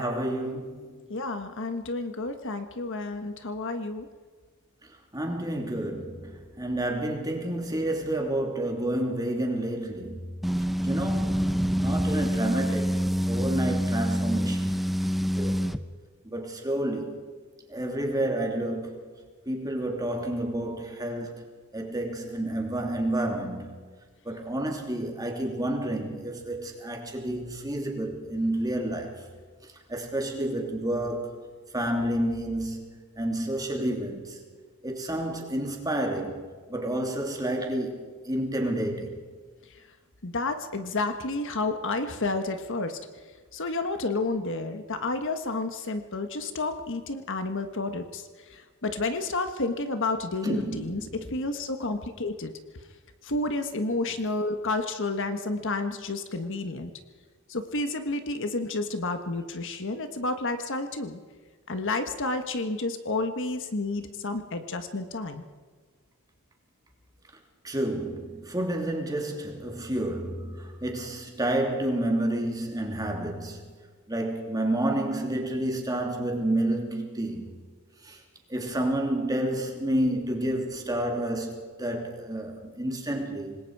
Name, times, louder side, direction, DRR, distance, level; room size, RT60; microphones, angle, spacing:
voice 1, 0.0-1.1 5.1-10.2 10.8-14.8 15.4-15.7 16.3-17.2 17.7-19.0 19.5-21.5 21.7-24.0 24.2-29.1 29.9-31.3 31.7-34.4 34.8-36.4 36.7-39.2 50.4-51.1 67.6-73.6 74.1-77.5 78.0-78.2 78.5-83.6, right 1 dB, 15° right, 1 dB, 3.0 m, -30 dB
voice 2, 1.1-4.1 39.7-39.8 40.2-43.0 43.5-52.5 53.2-56.9 57.5-61.2 61.7-65.4, left 2 dB, 60° left, 7 dB, 1.5 m, -30 dB
distorted bass, 10.4-15.8, equal, ahead, 0.7 m, -26 dB
26.5 x 20.5 x 4.9 m, 1.5 s
head